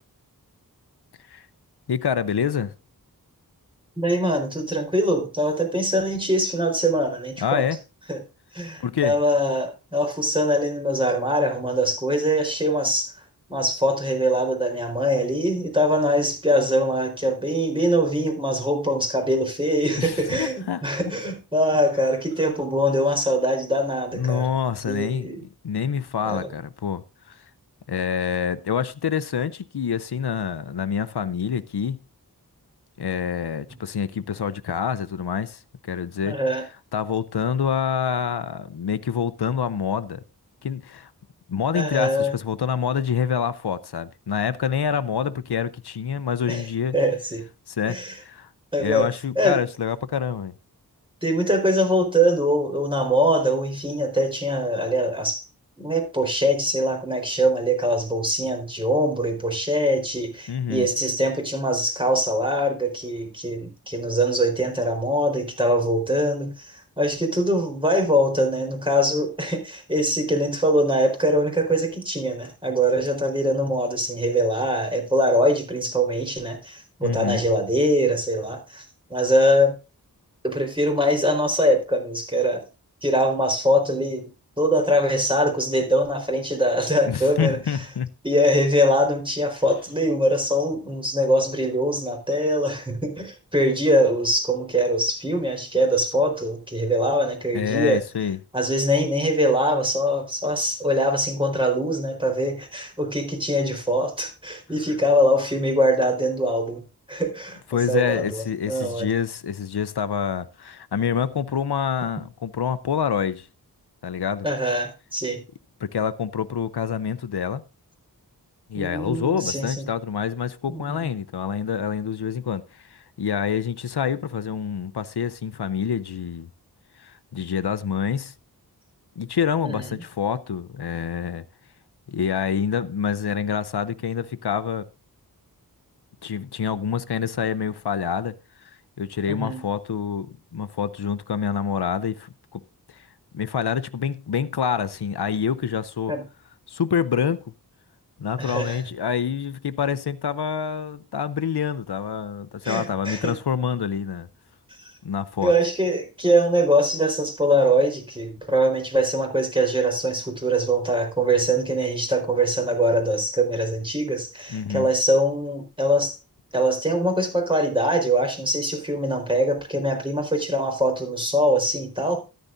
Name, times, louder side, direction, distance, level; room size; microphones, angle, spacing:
voice 1, 1.9-2.7 7.4-7.8 8.8-9.2 20.0-20.8 24.1-25.3 25.6-27.4 27.9-32.0 33.0-36.4 36.9-40.2 40.6-41.1 41.5-47.0 47.7-48.5 48.8-50.5 60.5-60.9 77.0-77.4 87.1-88.1 97.5-98.4 107.7-113.5 114.0-114.5 115.8-117.6 118.7-126.5 127.0-128.3 129.2-131.4 132.1-134.9 136.2-138.3 138.6-142.6 142.9-143.1 143.3-146.1 146.7-147.5 148.2-154.3 155.0-155.5 164.5-164.9, left 7 dB, 85° left, 0.6 m, -26 dB
voice 2, 4.0-7.7 8.1-8.2 8.5-13.1 13.5-24.5 24.9-25.4 26.2-26.5 36.2-36.6 41.7-42.3 46.5-46.6 46.9-47.5 47.9-48.1 48.7-49.1 49.4-49.6 51.2-55.4 55.8-78.8 79.1-79.8 80.4-82.6 83.0-84.3 84.6-87.6 88.2-98.0 98.5-106.8 107.1-107.6 107.9-109.1 114.4-115.4 118.8-119.9 120.7-121.0 129.7-129.9 139.3-139.6 146.1-146.2 148.4-148.8 152.6-153.3 155.4-166.2 166.5-172.2, equal, 15° right, 4.3 m, -23 dB
13.5 x 10.5 x 2.6 m
wide cardioid pair, 45°, 38 cm